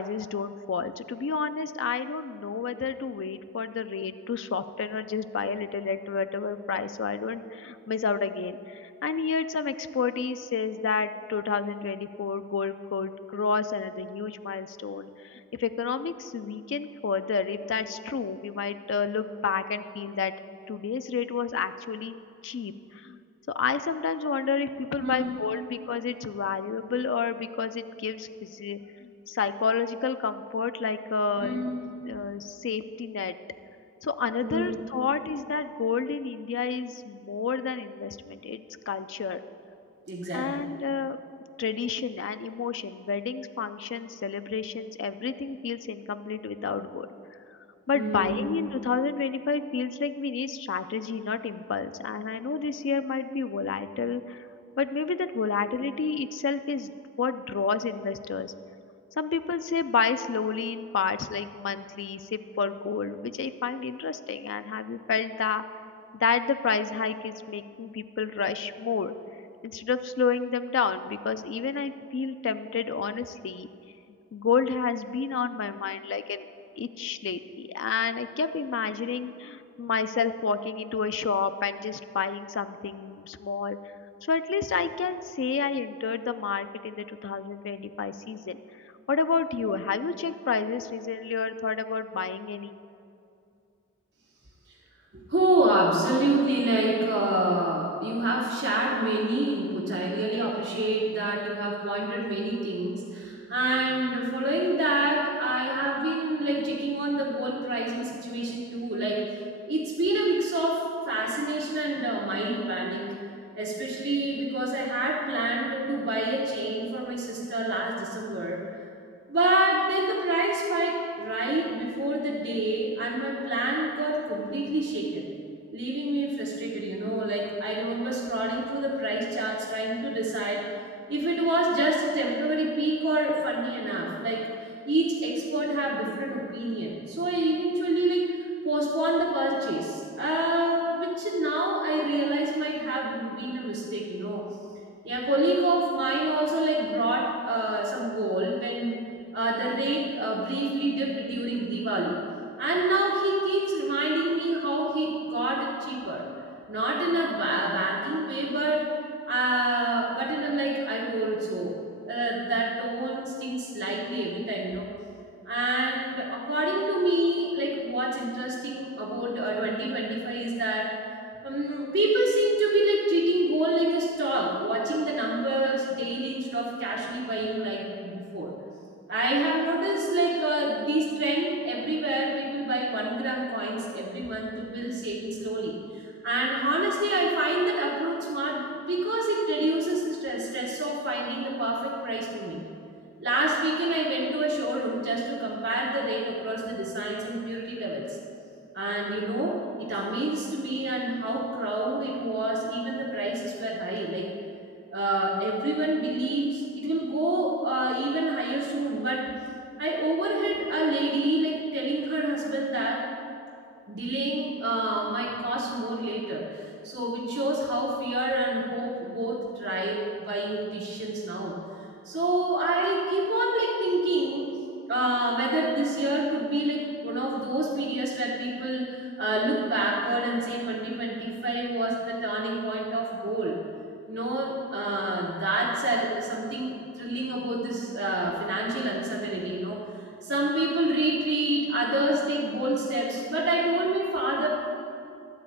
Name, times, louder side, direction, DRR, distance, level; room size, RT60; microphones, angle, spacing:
voice 1, 0.0-20.3 20.7-22.1 22.4-23.2 23.5-31.7 32.1-33.3 34.0-38.6 38.9-39.4 40.3-41.2 41.6-47.1 47.9-54.4 54.8-56.9 57.2-58.5 59.2-65.6 66.1-69.2 69.6-73.7 74.3-76.5 76.8-83.8 84.3-88.6 89.1-92.7, left 5 dB, 70° left, 13 dB, 0.4 m, -30 dB
voice 2, 25.0-25.4 31.4-31.7 34.4-34.8 40.1-40.5 47.9-48.4 95.1-109.2 109.7-113.0 113.5-118.6 119.3-125.3 125.7-130.7 131.1-144.4 145.0-149.0 149.3-152.2 152.6-156.2 156.7-158.9 159.3-161.8 162.0-164.9 165.5-170.9 171.4-178.5 179.1-192.6 193.2-198.0 198.7-204.3 204.9-209.3 209.8-213.1 213.9-221.6 222.0-224.5 224.9-233.6 234.1-244.5, right 1 dB, 55° right, -4 dB, 1.2 m, -27 dB
12.0 x 4.3 x 8.2 m, 2.5 s
head